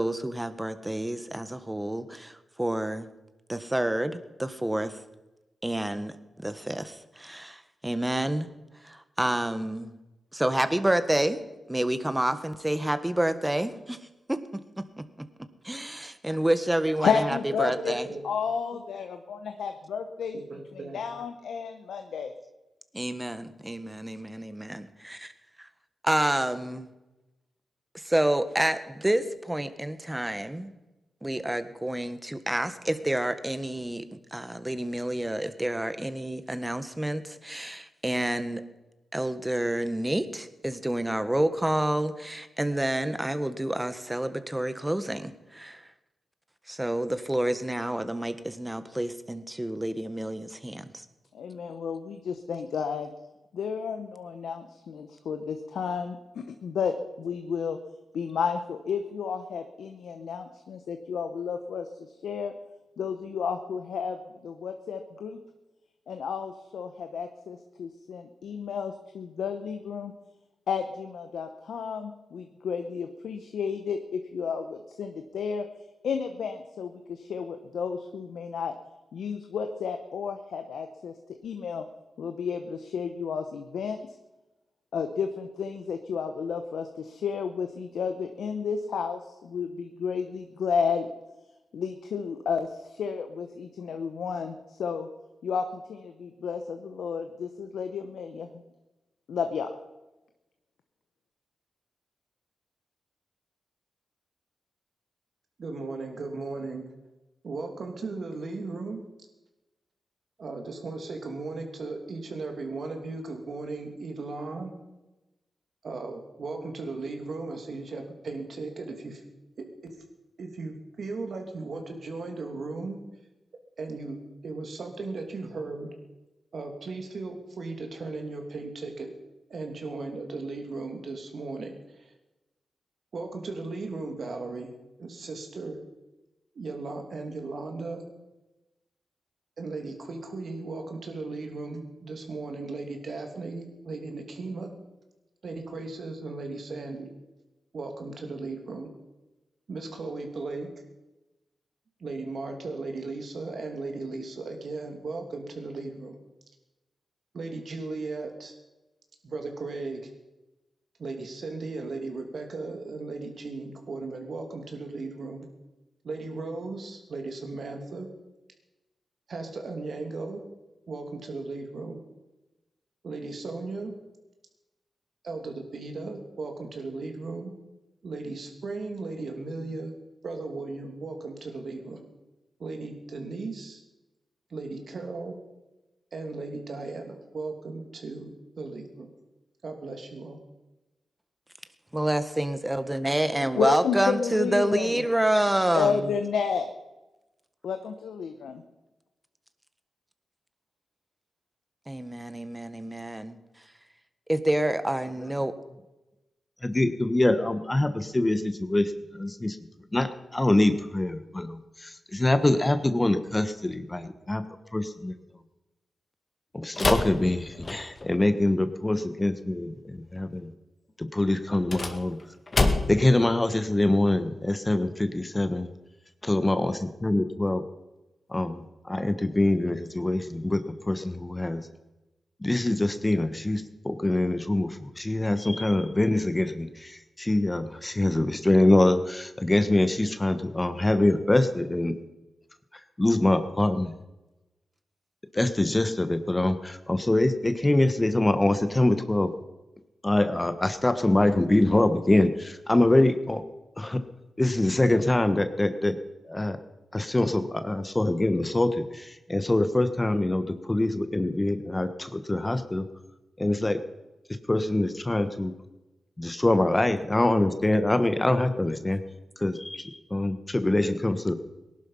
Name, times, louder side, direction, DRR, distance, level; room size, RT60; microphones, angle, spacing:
voice 1, 0.0-3.1 3.5-5.0 5.6-8.5 8.8-9.9 10.3-11.4 11.7-14.0 14.3-14.4 15.0-15.1 15.6-18.1 22.9-25.3 25.6-25.7 26.0-26.9 27.9-30.7 31.2-34.0 34.3-38.6 39.1-45.9 46.7-51.0 191.9-196.1 201.9-203.4 204.3-205.5, right 1 dB, 15° right, 11 dB, 1.6 m, -28 dB
voice 2, 17.0-18.0 18.2-20.4 20.7-22.3 51.3-53.1 53.5-57.8 58.1-62.5 63.0-65.4 66.1-70.1 70.7-75.6 76.0-78.7 79.1-81.1 81.4-81.8 82.2-84.0 84.9-91.1 91.7-95.1 95.4-98.5 99.3-99.7 193.4-195.0 195.7-196.7 197.6-198.6, left 6 dB, 85° left, 7 dB, 1.0 m, -31 dB
voice 3, 17.8-18.2 18.7-18.8 20.3-21.0 105.6-106.9 107.4-109.0 110.4-114.7 115.8-119.2 119.6-119.7 120.4-123.0 123.8-125.9 126.5-129.1 129.5-132.1 133.1-134.7 135.0-135.8 136.5-138.0 139.6-144.7 145.4-147.1 147.7-148.9 149.7-150.7 152.0-156.2 157.3-158.5 159.2-160.1 161.0-165.5 166.0-168.1 169.3-170.4 170.9-172.0 173.0-173.9 175.2-177.5 178.0-179.9 180.2-182.1 182.6-183.8 184.5-185.3 186.1-189.1 189.6-190.4, right 3 dB, 65° right, 3 dB, 2.8 m, -36 dB
voice 4, 206.6-209.6 209.9-214.4 214.7-215.2 216.5-220.5 221.0-222.2 222.9-225.7 226.2-227.6 228.3-231.6 232.4-242.0 243.0-243.9 245.3-249.3 250.0-253.4 253.8-254.0 254.4-256.0 256.3-256.6 256.9-262.8 263.4-263.8 264.5-265.5 266.2-269.0 269.4-271.3, left 1 dB, 25° left, 10 dB, 1.3 m, -24 dB
sound 1, 216.7-218.2 221.5-223.1, left 2 dB, 45° left, 1.9 m, -27 dB
18.5 x 11.5 x 5.6 m, 1.0 s
supercardioid pair, 45°, 0 cm